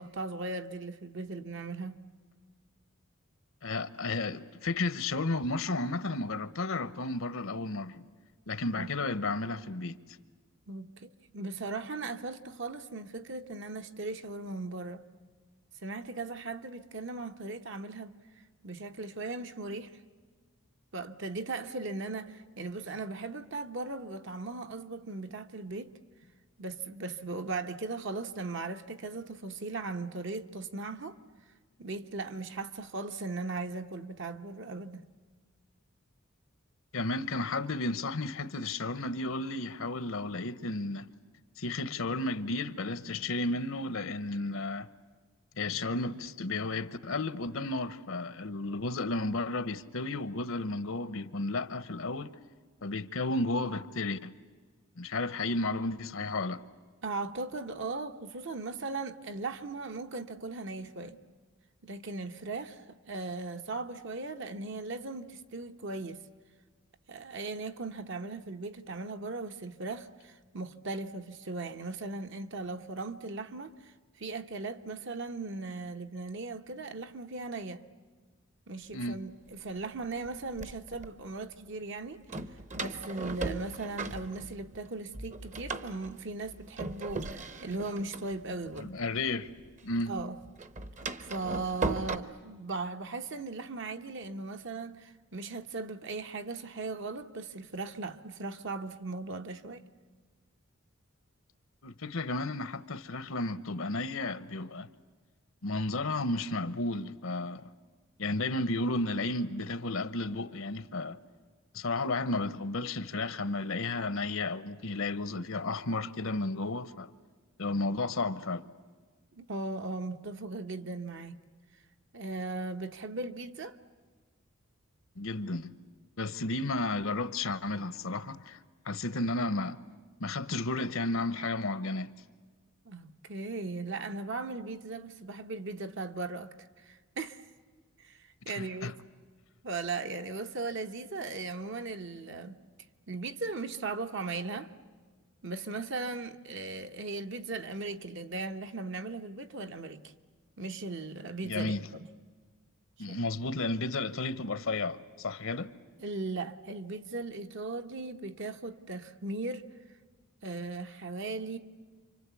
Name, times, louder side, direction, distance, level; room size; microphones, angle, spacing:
voice 1, 0.0-2.0 8.8-8.9 10.7-15.0 15.8-18.1 18.6-20.0 20.9-25.9 26.6-31.2 31.8-35.0 57.0-61.2 61.8-66.2 67.1-73.9 74.2-77.8 78.7-82.2 82.8-88.9 90.1-90.4 91.3-99.9 119.4-121.4 122.1-123.8 132.8-136.5 136.8-137.4 138.0-138.9 139.6-142.6 143.1-144.7 145.4-150.1 150.6-151.8 153.1-153.3 156.0-159.6 160.4-161.6, right 3 dB, 55° right, 1.1 m, -38 dB
voice 2, 3.6-8.1 8.5-10.0 36.9-41.1 41.6-44.9 45.6-52.3 52.8-54.3 55.0-56.6 78.9-79.2 88.8-89.5 89.8-90.1 101.8-104.9 105.6-107.7 108.2-111.2 111.7-117.1 117.6-118.6 125.2-125.7 126.2-128.6 128.8-129.8 130.2-132.1 138.5-138.9 151.4-151.8 153.0-155.7, left 2 dB, 65° left, 0.9 m, -33 dB
Door, 79.1-79.2 80.0-81.1 82.3-84.9 85.1-89.7 89.9-92.2, right 3 dB, 35° right, 0.9 m, -38 dB
28.5 x 25.5 x 8.4 m
head